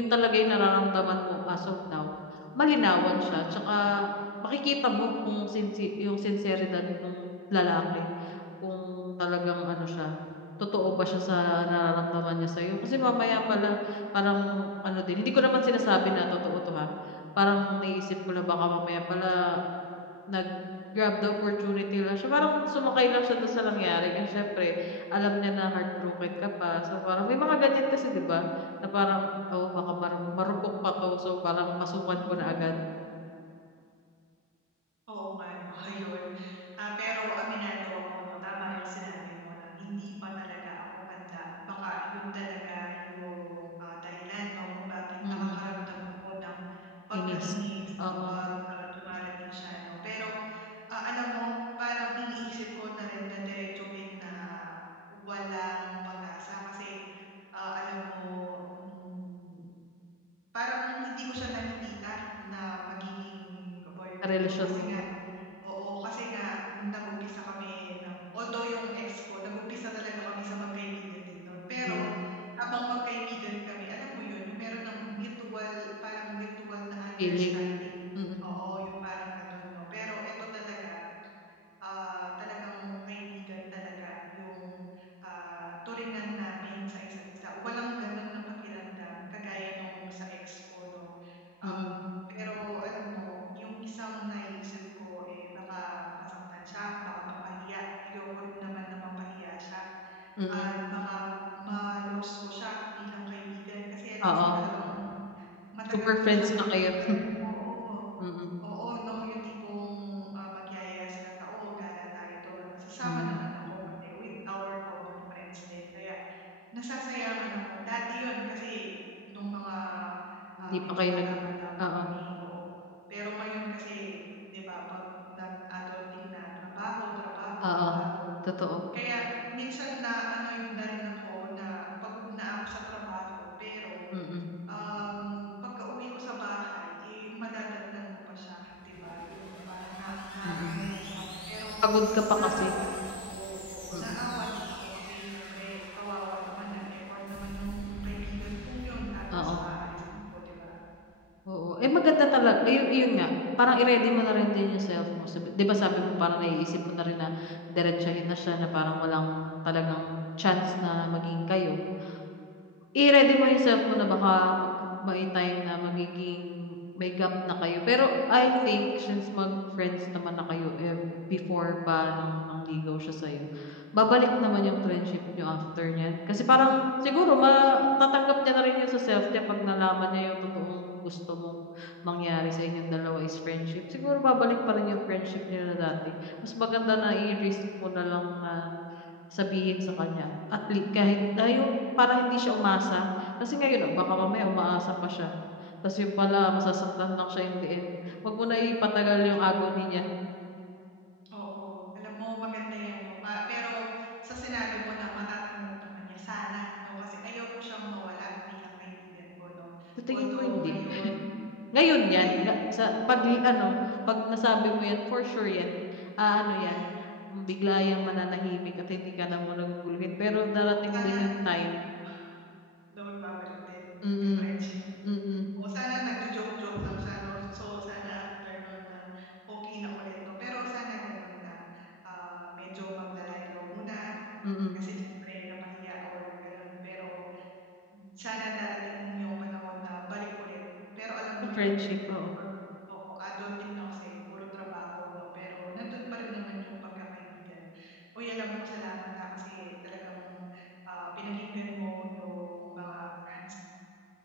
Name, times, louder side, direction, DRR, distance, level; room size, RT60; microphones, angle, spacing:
voice 1, 0.0-2.2 2.5-4.1 4.4-10.2 10.6-16.9 17.4-19.6 20.3-20.7 20.9-28.5 28.8-32.8 45.2-45.6 47.1-47.4 48.0-48.4 64.2-64.9 71.9-72.1 77.2-77.6 78.1-78.4 91.6-91.9 100.4-100.7 104.2-104.6 106.0-107.2 108.2-108.5 113.0-113.4 120.6-121.3 121.8-122.1 127.6-128.0 128.6-128.8 134.1-134.5 140.4-140.8 141.8-142.7 143.9-144.2 149.3-149.6 151.5-153.3 153.6-162.2 162.9-164.7 165.0-188.7 189.3-195.3 195.8-200.1 210.1-211.0 211.7-213.8 214.1-215.9 216.2-221.8 224.0-224.5 225.0-225.5 234.4-234.8 241.6-242.4, left 3 dB, 80° left, 6 dB, 0.5 m, -27 dB
voice 2, 32.1-32.5 35.1-54.7 55.1-57.3 57.5-59.6 60.5-77.9 78.3-81.0 81.8-101.3 101.5-108.1 108.6-116.4 116.7-118.9 119.2-122.6 123.1-124.2 124.5-128.3 128.9-129.2 129.5-134.1 134.7-141.8 142.3-150.8 194.1-194.7 201.3-211.2 211.8-212.6 213.0-213.3 215.2-215.8 216.6-216.9 217.8-218.1 220.6-221.2 222.0-222.2 222.9-224.7 225.6-234.2 234.7-237.5 237.9-240.6 241.0-241.8 242.4-242.6 242.9-253.5, right 1 dB, 75° right, -4 dB, 1.4 m, -39 dB
sound 1, 138.6-150.9, equal, 25° left, 1.2 m, -45 dB
8.4 x 5.4 x 3.0 m, 2.4 s
head